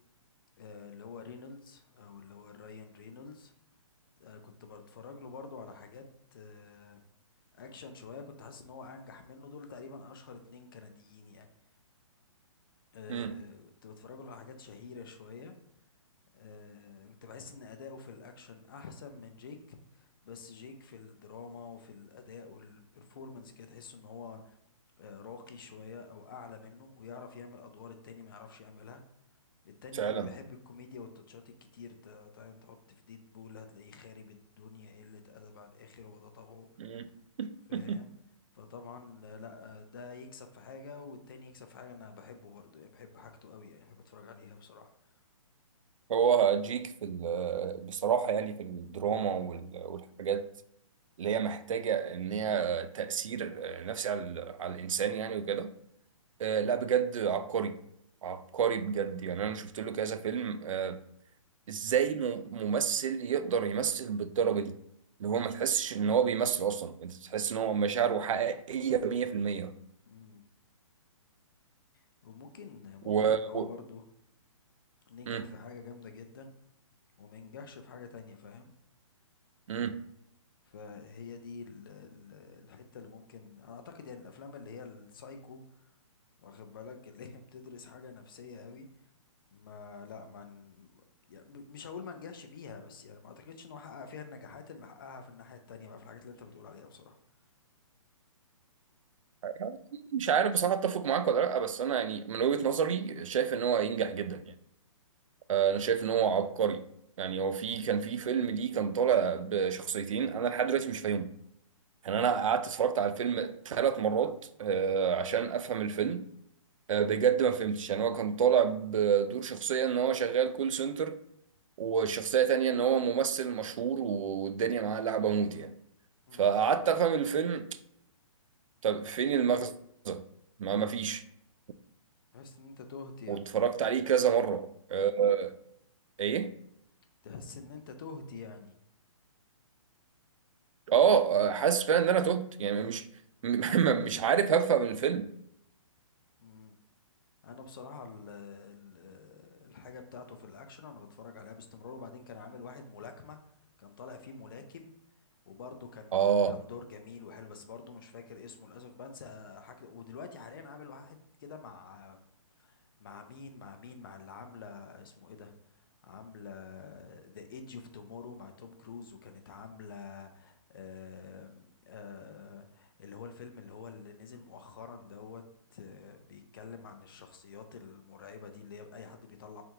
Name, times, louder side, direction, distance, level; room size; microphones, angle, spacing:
voice 1, 0.6-3.5 4.2-6.0 6.3-7.0 7.5-11.5 12.9-15.6 16.3-19.6 19.9-24.6 25.0-29.0 29.6-37.0 37.7-38.1 38.5-44.9 52.4-52.5 70.1-70.4 71.9-74.0 75.1-76.5 77.2-78.7 80.7-85.9 86.4-88.9 89.5-91.0 91.3-97.2 126.3-126.6 132.3-133.4 137.2-138.8 146.4-146.7 147.4-153.4 153.8-154.9 155.5-162.2 162.6-175.4 175.7-179.6, left 5 dB, 40° left, 0.5 m, -47 dB
voice 2, 30.0-30.3 36.8-37.1 37.4-38.0 46.1-50.5 51.2-55.7 56.4-57.8 58.2-61.0 61.7-64.8 65.2-69.7 73.1-73.7 75.3-75.5 79.7-80.0 99.4-99.8 100.1-104.5 105.5-106.8 107.2-111.3 112.0-116.3 116.9-121.2 121.8-125.7 126.4-127.7 128.8-129.7 130.1-130.2 130.6-131.2 133.3-135.5 136.2-136.5 140.9-143.0 143.4-145.3 156.1-156.5, right 7 dB, 70° right, 0.4 m, -29 dB
3.4 x 3.4 x 3.0 m
hypercardioid pair, 160°, 17 cm